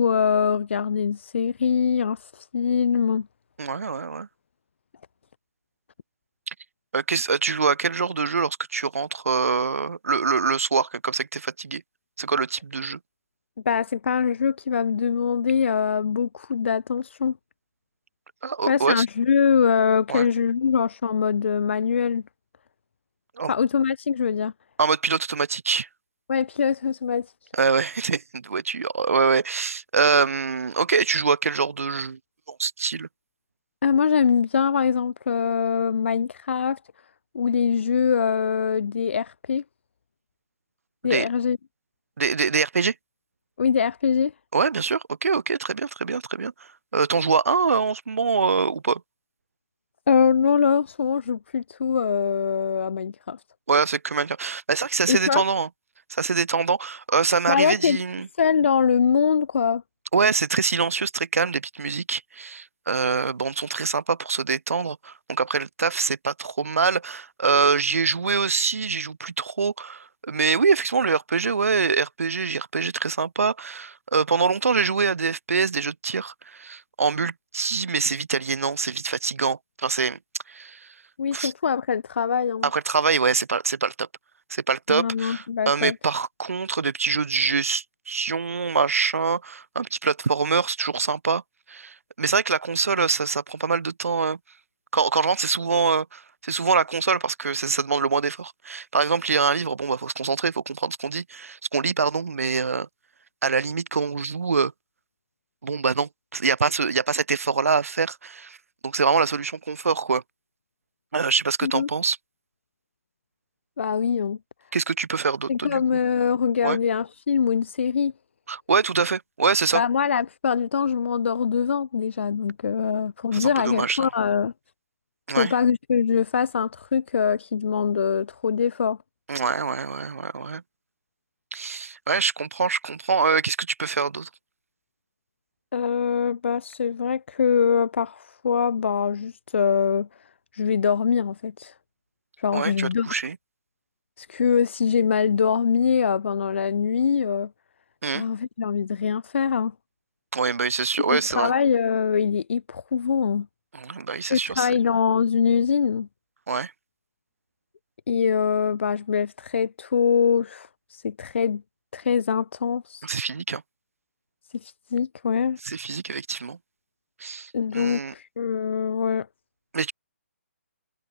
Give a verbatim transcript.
Ou heu, regarder une série, un film. Ouais, ouais, ouais. Heu, qu'est-ce tu joues à quel genre de jeu lorsque tu rentres, heu, le le le soir, que comme ça que tu es fatigué? C'est quoi le type de jeu? Bah, c'est pas un jeu qui va me demander, heu, beaucoup d'attention. Ah, o Ouais, c'est ouais, un c jeu, heu, ouais. auquel je joue, genre, je suis en mode, heu, manuel. En Enfin, automatique, je veux dire. en mode pilote automatique? Ouais, pilote automatique. Ouais, ouais, une voiture, ouais, ouais. Hem, OK, tu joues à quel genre de jeu en style? Ah, moi, j'aime bien, par exemple, heu, Minecraft ou les jeux, heu, des R P. Des Des R G. des des des R P G? Oui, des R P G. Ouais, bien sûr. OK, OK, très bien, très bien, très bien. Heu, tu en joues à un, heu, en ce moment, heu, ou pas? Heu, non, là, en ce moment, je joue plutôt, heu, à Minecraft. Ouais, c'est que Minecraft. Bah, c'est vrai que c'est Et assez toi? détendant, hein. C'est assez détendant. Heu, ça m'est Bah, ouais, arrivé tu es d'y mmh seul dans le monde, quoi. ouais, c'est très silencieux, c'est très calme, des petites musiques. Heu, bande son très sympa pour se détendre. Donc après le taf, c'est pas trop mal. Heu, j'y ai joué aussi, j'y joue plus trop. Mais oui, effectivement, le R P G, ouais, R P G, J R P G très sympa. Heu, pendant longtemps, j'ai joué à des F P S, des jeux de tir en multi, mais c'est vite aliénant, c'est vite fatigant. Enfin, c'est Oui, surtout après le travail, hein. après le travail, ouais, c'est pas c'est pas le top. C'est pas le top. Non, non, c'est pas Heu, mais top. par contre, des petits jeux de gestion, machin, un petit platformer, c'est toujours sympa. Mais c'est vrai que la console, heu, ça ça prend pas mal de temps, heu, quand quand je rentre, c'est souvent, heu, c'est souvent la console parce que ça ça demande le moins d'efforts. Par exemple, lire un livre, bon, bah, faut se concentrer, faut comprendre ce qu'on dit ce qu'on lit, pardon, mais heu, à la limite, quand on joue, heu, bon, bah, non, il y a pas ce il y a pas cet effort-là à faire, donc c'est vraiment la solution confort, quoi. Heu, je sais pas ce que tu en Mmh. penses? Bah, oui, hein. Qu'est-ce que tu peux faire d'autre, C'est toi, du comme, coup? heu, Ouais. regarder un film ou une série. Ouais, tout à fait. Ouais, c'est ça. Bah, moi, la plupart du temps, je m'endors devant, déjà, donc heu, pour Ça, c'est un dire peu à quel dommage, ça. point, heu, faut Ouais. pas que je je fasse un truc, heu, qui demande, heu, trop d'efforts. Ouais, ouais, ouais, ouais, ouais. Ouais, je comprends, je comprends. Heu, qu'est-ce que tu peux faire d'autre? Heu, bah, c'est vrai que, heu, parfois, bah, juste, heu, je vais dormir, en fait. Genre, je Ouais, tu vas te dors. coucher. Parce que si j'ai mal dormi, heu, pendant la nuit, heu, Mmh. bah, en fait, j'ai envie de rien faire, hein. Ouais, bah, oui, c'est sûr. Le Ouais, c'est vrai. travail, heu, il est éprouvant, hein. Ouais, bah, oui, Parce c'est que je sûr, c'est travaille dans une usine ouais. et heu, bah, je me lève très tôt, c'est très, très intense. C'est physique, hein. C'est physique, ouais. C'est physique, effectivement. Donc Mmh, heu, ouais. mais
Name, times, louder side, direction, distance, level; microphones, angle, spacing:
voice 1, 0.0-3.3 13.7-17.4 18.7-22.2 23.5-24.5 26.3-27.3 33.8-36.8 37.3-39.6 41.0-41.6 43.6-44.3 50.1-53.4 55.1-55.4 57.5-58.0 58.4-59.8 81.2-82.7 84.9-86.0 111.6-111.9 113.8-114.4 115.5-118.1 119.7-124.5 125.3-129.0 135.7-140.1 140.5-141.7 142.4-143.1 144.2-147.5 148.1-149.7 151.1-153.5 154.3-156.1 158.1-161.6 161.9-163.1 164.6-165.6 167.5-169.3, left 6 dB, 55° left, 0.8 m, -23 dB
voice 2, 3.6-4.3 6.5-6.6 6.9-11.8 12.2-13.0 18.4-19.1 20.1-20.3 23.4-23.5 24.8-25.9 27.5-32.2 32.5-33.1 41.0-41.3 42.2-42.9 44.5-49.0 53.7-55.7 56.1-58.3 60.1-80.2 80.5-80.9 81.3-81.5 82.6-84.1 84.5-91.4 91.7-94.4 94.9-102.9 103.4-104.7 105.6-108.6 108.8-110.2 111.1-112.2 114.7-115.8 116.6-116.8 118.5-119.8 123.3-124.1 125.3-125.5 129.3-130.6 131.5-134.3 142.5-143.4 148.0-148.2 150.3-151.5 153.7-154.7 156.5-156.7 163.0-163.6 165.6-166.6 167.2-168.1 169.7-169.9, right 5 dB, 75° right, 4.2 m, -24 dB
hypercardioid pair, 175°, 8 cm